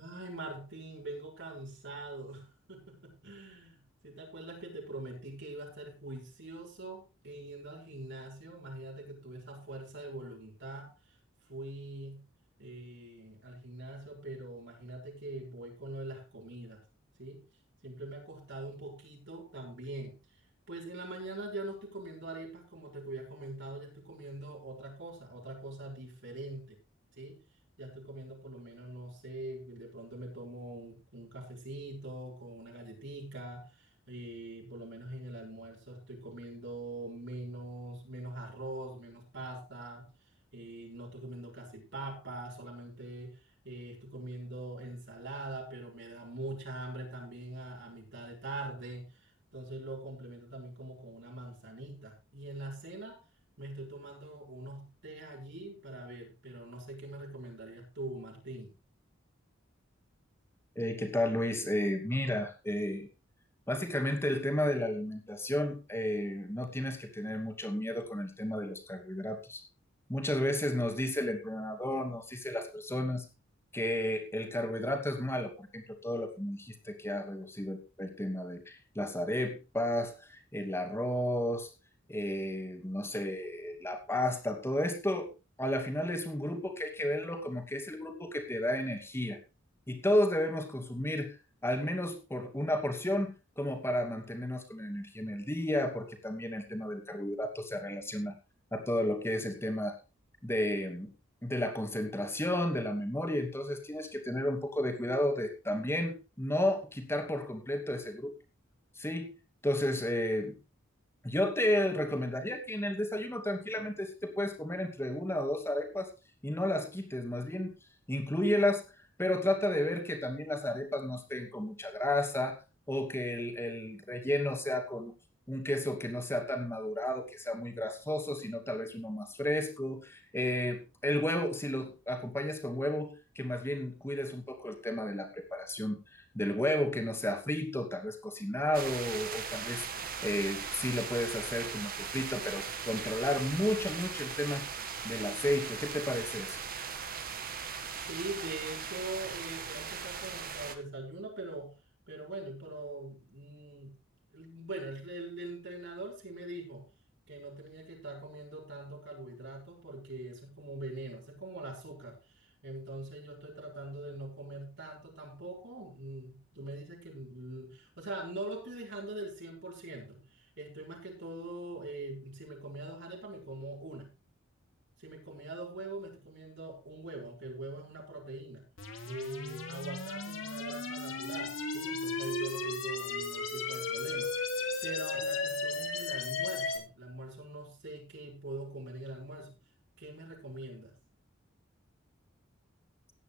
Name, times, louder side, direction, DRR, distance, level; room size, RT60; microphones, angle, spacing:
voice 1, 0.0-10.9 11.5-12.2 12.6-16.8 17.2-17.4 17.8-20.2 20.7-26.8 27.2-27.4 27.8-40.1 40.5-53.2 53.6-58.8 148.1-151.7 152.1-154.0 154.3-156.8 157.3-174.1 175.0-178.6 179.0-184.4 184.8-189.6 190.0-190.9, right 2 dB, 65° right, 0 dB, 6.4 m, -43 dB
voice 2, 60.8-63.1 63.7-69.6 70.1-73.3 73.7-81.7 82.1-85.3 85.6-89.4 89.9-91.4 91.6-98.3 98.7-99.9 100.4-101.1 101.4-108.3 109.0-109.3 109.6-110.6 111.2-116.1 116.4-117.7 118.1-118.8 119.2-122.6 122.9-125.2 125.5-144.7 145.0-146.6, left 1 dB, 15° left, 5 dB, 2.5 m, -32 dB
sound 1, 138.7-150.8, right 6 dB, 45° right, 1.8 m, -39 dB
sound 2, 178.8-186.8, left 3 dB, 80° left, 2.8 m, -35 dB
16.5 x 10.0 x 3.4 m, 0.30 s
head